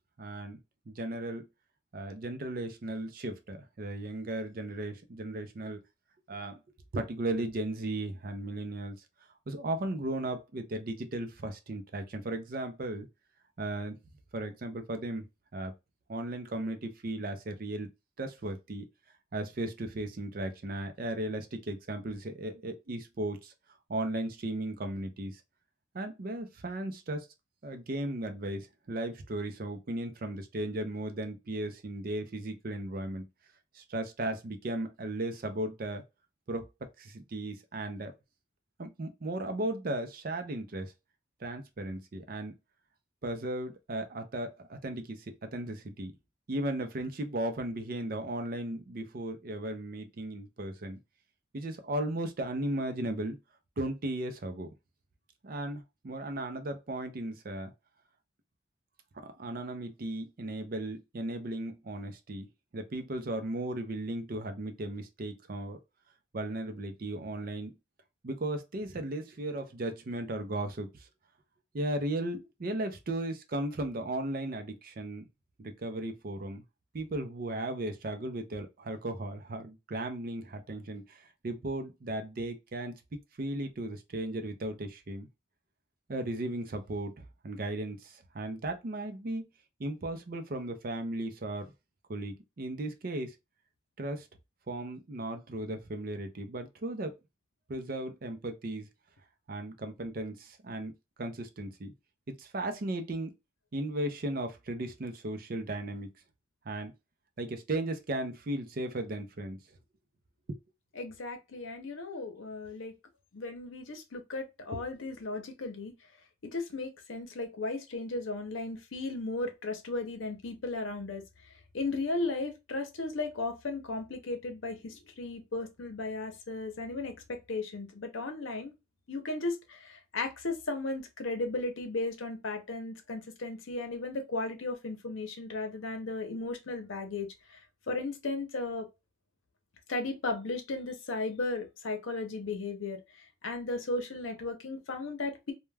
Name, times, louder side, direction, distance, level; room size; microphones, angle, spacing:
voice 1, 0.2-0.6 0.9-1.5 1.9-5.8 6.3-6.6 6.9-9.0 9.5-13.1 13.6-14.0 14.3-15.2 15.5-15.7 16.1-17.9 18.2-18.9 19.3-23.5 23.9-25.4 25.9-27.3 27.6-33.3 33.7-36.0 36.5-36.7 37.0-38.1 38.8-40.9 41.4-42.5 43.2-46.1 46.5-51.0 51.5-53.4 53.8-54.7 55.4-57.7 59.2-62.5 62.7-65.8 66.3-67.7 68.2-71.1 71.7-75.3 75.6-76.6 76.9-85.3 86.1-89.4 89.8-91.7 92.1-93.4 94.0-94.3 94.7-97.1 97.7-98.9 99.5-100.9 101.2-101.9 102.4-103.3 103.7-106.1 106.6-106.9 107.4-109.6 110.5-110.6, right 1 dB, 45° right, 0.5 m, -36 dB
voice 2, 111.0-112.9 113.3-115.9 116.4-121.2 121.7-128.7 129.1-137.6 137.9-138.9 139.9-143.0 143.4-145.5, left 2 dB, 80° left, 0.7 m, -35 dB
2.2 x 2.2 x 3.2 m
head